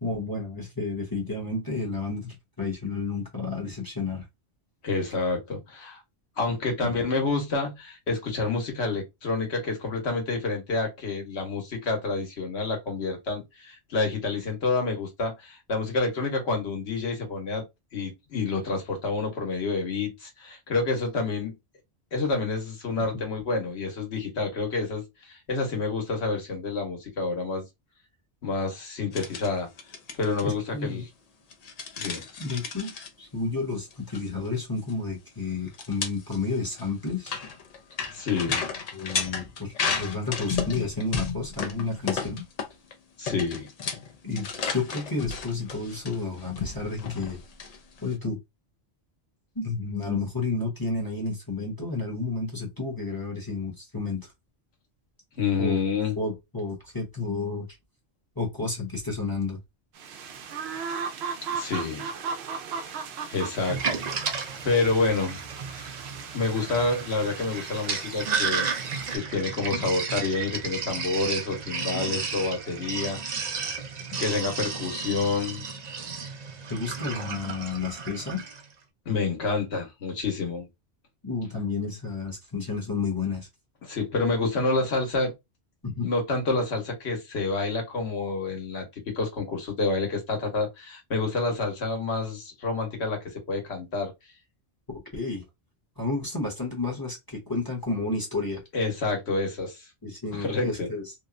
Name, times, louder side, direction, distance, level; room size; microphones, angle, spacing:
voice 1, 0.0-4.2 6.8-6.9 30.4-31.0 32.4-32.9 33.2-37.3 38.9-42.4 44.2-44.5 44.7-47.4 48.0-48.4 49.5-54.3 55.6-55.8 56.2-57.7 58.4-59.6 69.7-69.8 71.9-72.2 74.0-74.1 76.7-78.4 81.2-83.5 84.6-84.7 85.8-86.1 95.1-95.4 96.0-98.6 100.0-101.1, left 3 dB, 20° left, 0.9 m, -31 dB
voice 2, 4.8-6.0 6.4-17.6 17.9-21.5 22.1-27.6 28.4-29.7 30.2-31.1 32.0-32.3 38.1-38.6 43.2-43.7 55.3-56.2 61.5-62.1 63.3-65.4 65.7-65.9 66.3-68.7 69.1-73.2 73.6-73.7 74.2-75.6 79.0-80.7 83.8-85.3 86.0-94.1 98.7-99.8 100.3-100.9, left 3 dB, 85° left, 1.3 m, -28 dB
sound 1, 29.1-29.5 29.8-30.4 31.5-33.1 33.9-34.2 34.5-34.6 34.9-35.0 35.7-42.9 43.3-48.1, left 5 dB, 50° left, 0.5 m, -33 dB
sound 2, 60.0-69.2, right 6 dB, 80° right, 0.8 m, -37 dB
Sink (filling or washing), 63.6-78.6, right 5 dB, 50° right, 0.5 m, -33 dB
2.9 x 2.1 x 2.4 m
omnidirectional pair, 1.1 m